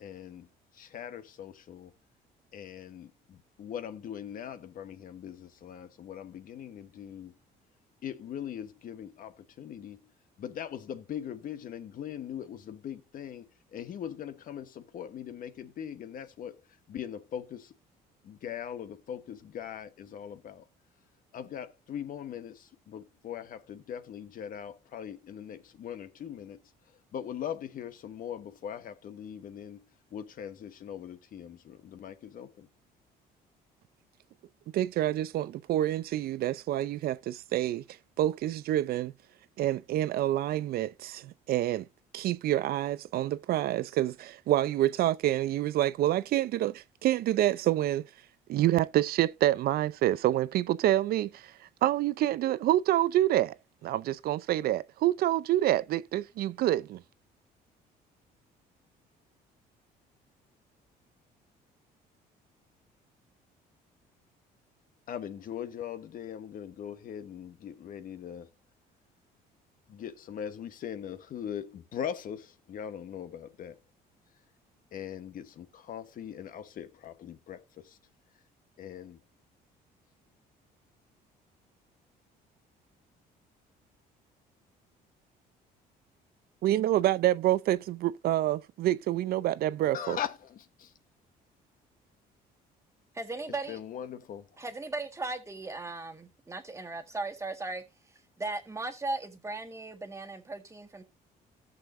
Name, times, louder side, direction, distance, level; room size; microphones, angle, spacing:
voice 1, 0.0-1.9 2.5-7.3 8.0-10.1 10.4-16.6 16.9-17.7 18.2-20.6 21.3-26.6 27.1-32.7 65.1-68.5 69.9-73.8 74.9-78.0 78.8-79.1 89.9-90.9 93.7-94.6, left 9 dB, 55° left, 1.2 m, -41 dB
voice 2, 34.7-37.8 38.2-39.1 39.6-41.9 42.1-48.0 48.5-51.5 51.8-53.6 53.8-57.0 86.6-90.2, right 13 dB, 65° right, 0.5 m, -27 dB
voice 3, 93.1-93.8 94.6-97.8 98.4-101.0, right 2 dB, 15° right, 1.7 m, -37 dB
17.5 x 6.7 x 2.6 m
cardioid pair, 110°, 17 cm